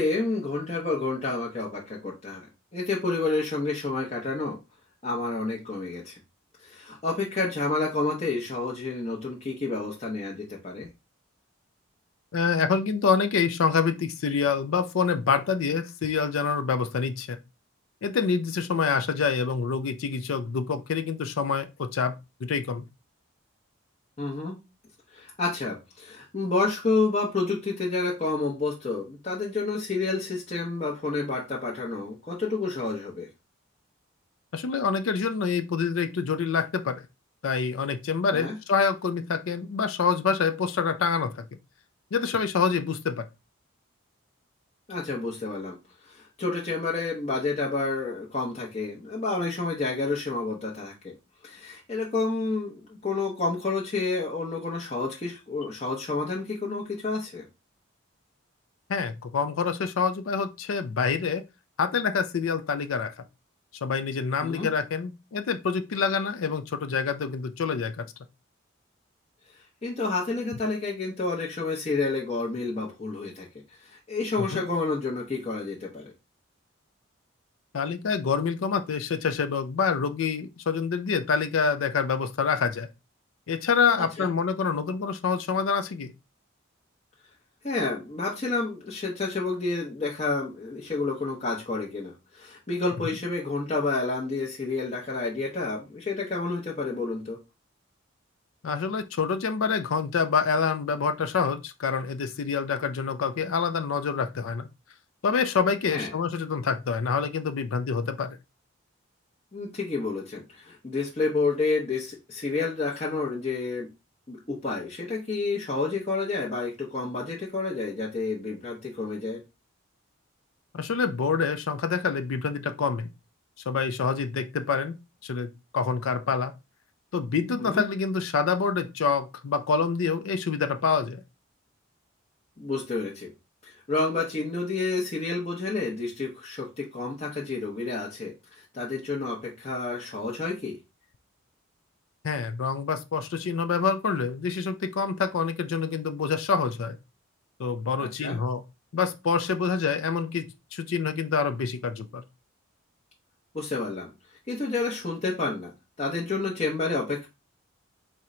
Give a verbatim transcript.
M ঘন্টার পর ঘন্টা আমাকে অপেক্ষা করতে হয়। এতে পরিবারের সঙ্গে সময় কাটানো আমার অনেক কমে গেছে। অপেক্ষার ঝামেলা কমাতে সহজে নতুন কি, কি ব্যবস্থা নেয়া যেতে পারে? অ্যা এখন কিন্তু অনেকেই সংখ্যাভিত্তিক সিরিয়াল বা ফোনে বার্তা দিয়ে সিরিয়াল জানানোর ব্যবস্থা নিচ্ছে। এতে নির্দিষ্ট সময়ে আসা যায় এবং রোগী, চিকিৎসক দুপক্ষেরই কিন্তু সময় ও চাপ দুটাই কমে। হুম, হুম। আচ্ছা, বয়স্ক বা প্রযুক্তিতে যারা কম অভ্যস্ত, তাদের জন্য সিরিয়াল সিস্টেম বা ফোনে বার্তা পাঠানো কতটুকু সহজ হবে? আসলে অনেকের জন্য এই পদ্ধতিটা একটু জটিল লাগতে পারে। তাই অনেক চেম্বারে হ্যাঁ? সহায়ক কর্মী থাকেন বা সহজ ভাষায় পোস্টারটা টাঙানো থাকে, যাতে সবাই সহজেই বুঝতে পারে। আচ্ছা, বুঝতে পারলাম। ছোট চেম্বারে বাজেট আবার কম থাকে বা অনেক সময় জায়গারও সীমাবদ্ধতা থাকে। এরকম কোনো কম খরচে অন্য কোনো সহজ কি ও সহজ সমাধান কি কোনো কিছু আছে? হ্যাঁ, কম খরচে সহজ উপায় হচ্ছে বাইরে হাতে লেখা সিরিয়াল তালিকা রাখা। সবাই নিজের নাম হুম। লিখে রাখেন। এতে প্রযুক্তি লাগে না এবং ছোট জায়গাতেও কিন্তু চলে যায় কাজটা। কিন্তু হাতে লেখা তালিকায় কিন্তু অনেক সময় সিরিয়ালে গরমিল বা ভুল হয়ে থাকে। এই হু, হু। সমস্যা কমানোর জন্য কি করা যেতে পারে? তালিকায় গরমিল কমাতে স্বেচ্ছাসেবক বা রোগী স্বজনদের দিয়ে তালিকা দেখার ব্যবস্থা রাখা যায়। এছাড়া আচ্ছা। আপনার মনে কোনো নতুন কোনো সহজ সমাধান আছে কি? হ্যাঁ, ভাবছিলাম স্বেচ্ছাসেবক দিয়ে দেখা সেগুলো কোনো কাজ করে কিনা। বিকল্প হুম। হিসেবে ঘন্টা বা অ্যালার্ম দিয়ে সিরিয়াল ডাকার আইডিয়াটা সেটা কেমন হইতে পারে বলুন তো? আসলে ছোট চেম্বারে ঘন্টা বা অ্যালার্ম ব্যবহারটা সহজ, কারণ এতে সিরিয়াল ডাকার জন্য কাউকে আলাদা নজর রাখতে হয় না। তবে সবাইকে হ্যাঁ, সময় সচেতন থাকতে হয়, না হলে কিন্তু বিভ্রান্তি হতে পারে। উম ঠিকই বলেছেন। ডিসপ্লে বোর্ডে ডিস সিরিয়াল দেখানোর যে উপায় সেটা কি সহজে করা যায় বা একটু কম বাজেটে করা যায় যাতে বিভ্রান্তি কমে যায়? আসলে বোর্ডে সংখ্যা দেখালে বিভ্রান্তিটা কমে। সবাই সহজেই দেখতে পারেন আসলে কখন কার পালা। তো বিদ্যুৎ না হুম, থাকলে কিন্তু সাদা বোর্ডে চক বা কলম দিয়েও এই সুবিধাটা পাওয়া যায়। বুঝতে পেরেছি। রং বা চিহ্ন দিয়ে সিরিয়াল বোঝালে দৃষ্টিশক্তি কম থাকা যে রোগীরা আছে তাদের জন্য অপেক্ষা সহজ হয় কি? হ্যাঁ, রং বা স্পষ্ট চিহ্ন ব্যবহার করলে দৃষ্টিশক্তি কম থাকা অনেকের জন্য কিন্তু বোঝা সহজ হয়। তো বড় আচ্ছা। চিহ্ন বা স্পর্শে বোঝা যায় এমন কিছু চিহ্ন কিন্তু আরো বেশি কার্যকর। বুঝতে পারলাম। কিন্তু যারা শুনতে পান না তাদের জন্য চেম্বারে অপেক্ষা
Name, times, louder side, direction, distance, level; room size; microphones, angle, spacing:
voice 1, 0.0-2.5 2.7-4.6 5.0-6.2 6.6-10.9 24.2-24.6 25.1-33.3 38.3-38.5 44.9-45.8 46.0-51.1 51.4-57.5 64.4-64.7 69.8-73.5 73.8-76.1 84.2-84.3 87.6-97.4 105.9-106.1 109.5-113.9 114.3-119.4 127.6-127.8 132.6-133.3 133.6-140.8 148.0-148.4 153.5-154.1 154.5-155.7 156.0-157.3, left 3 dB, 30° left, 0.7 m, -29 dB
voice 2, 12.3-17.4 18.0-22.2 22.4-22.8 34.5-37.0 37.4-41.4 42.1-43.3 58.9-61.4 61.8-63.1 63.8-68.1 74.4-74.6 77.7-82.9 83.5-86.1 93.0-93.1 98.6-104.7 105.2-108.4 120.7-123.1 123.7-124.9 125.2-126.5 127.1-131.2 142.2-147.0 147.6-148.6 148.9-152.2, left 5 dB, 85° left, 0.4 m, -26 dB
4.3 x 2.1 x 3.7 m
head